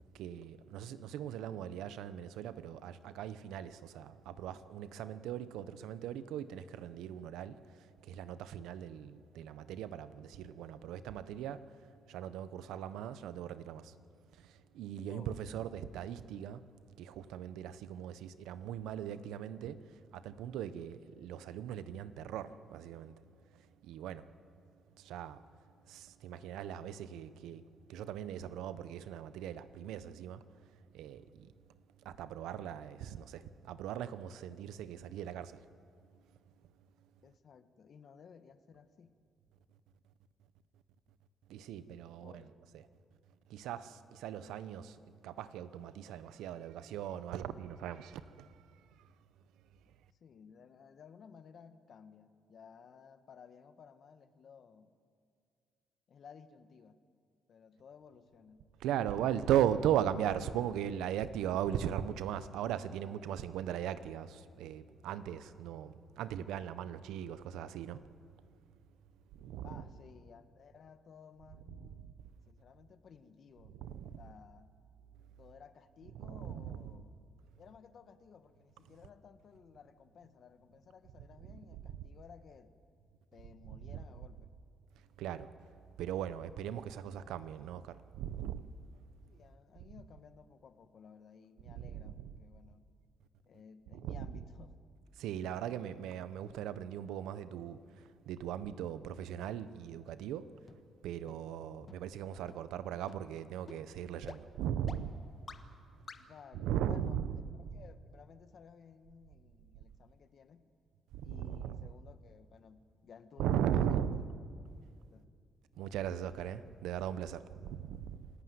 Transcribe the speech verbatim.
que no sé, no sé cómo será la modalidad allá en Venezuela, pero acá hay finales, o sea, aprobás un examen teórico, otro examen teórico y tenés que rendir un oral, que es la nota final del, de la materia para decir, bueno, aprobé esta materia, ya no tengo que cursarla más, ya no tengo que rendirla más. Y hay un profesor de estadística que justamente era así como decís, era muy malo didácticamente, a tal punto de que los alumnos le tenían terror, básicamente. Y bueno, ya te imaginarás las veces que, que, que yo también he desaprobado porque es una materia de las primeras encima, eh, y hasta aprobarla es, no sé, aprobarla es como sentirse que salí de la cárcel. Exacto, y no debería ser así. Y sí, pero bueno, no sé, quizás, quizás los años, capaz que automatiza demasiado la educación o algo así, no sabemos. Sí, de, de alguna manera cambia, ya para bien o para mal es lo... es la disyuntiva, pero todo evoluciona. Claro, igual todo, todo va a cambiar. Supongo que la didáctica va a evolucionar mucho más. Ahora se tiene mucho más en cuenta la didáctica. Eh, antes no, antes le pegaban la mano a los chicos, cosas así, ¿no? Ah, sí, antes era todo más, sinceramente, primitivo. La, todo era castigo, o... era más que todo castigo, porque ni siquiera era tanto la recompensa. La recompensa era que salieras bien y el castigo era que te molieran a golpe. Claro. Pero bueno, esperemos que esas cosas cambien, ¿no, Oscar? Sí, han, han ido cambiando poco a poco, la verdad, y me alegra, porque bueno, eh, es mi ámbito. Sí, la verdad que me, me, me gusta haber aprendido un poco más de tu, de tu ámbito profesional y educativo, pero me parece que vamos a cortar por acá porque tengo que seguir leyendo. Vale, bueno, espero que primeramente salgas bien en el examen que tienes, y segundo que, bueno, ya en tu... Muchas gracias, Oscar, ¿eh? De verdad un placer.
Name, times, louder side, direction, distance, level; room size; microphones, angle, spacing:
voice 1, 0.2-7.6 8.1-11.6 12.1-13.9 14.7-16.6 17.0-19.8 20.1-23.1 23.8-24.2 25.0-25.4 25.9-27.6 27.9-30.4 30.9-31.5 32.0-33.4 33.7-35.6 41.5-42.5 42.7-42.8 43.5-45.0 45.2-48.5 58.8-68.0 69.4-69.9 71.8-71.9 73.7-74.2 76.1-77.0 81.9-82.0 83.6-84.0 85.2-85.5 86.0-88.6 91.7-92.3 93.9-94.3 95.2-97.8 98.3-100.5 101.0-105.1 106.5-107.7 111.1-111.8 113.4-114.2 115.8-118.3, right 10 dB, 90° right, 0.8 m, -38 dB
voice 2, 15.1-15.6 37.2-39.2 42.2-42.5 50.1-54.9 56.1-57.0 57.5-58.7 69.6-72.2 72.5-73.8 74.2-74.7 75.4-77.1 77.6-82.7 83.3-84.5 89.3-92.9 93.4-94.8 106.2-107.4 107.7-110.7 111.2-114.1 115.1-115.2, left 6 dB, 55° left, 1.3 m, -57 dB
sound 1, 99.5-99.6 100.1-100.2 100.7-100.8 101.3-101.4 101.9-102.0 102.5-102.6 103.1-103.2 103.7-103.8 104.3-104.4 104.9-105.0 105.5-105.6 106.1-106.2, left 5 dB, 40° left, 1.4 m, -48 dB
27.0 x 12.0 x 9.5 m
cardioid pair, 90°, 0 cm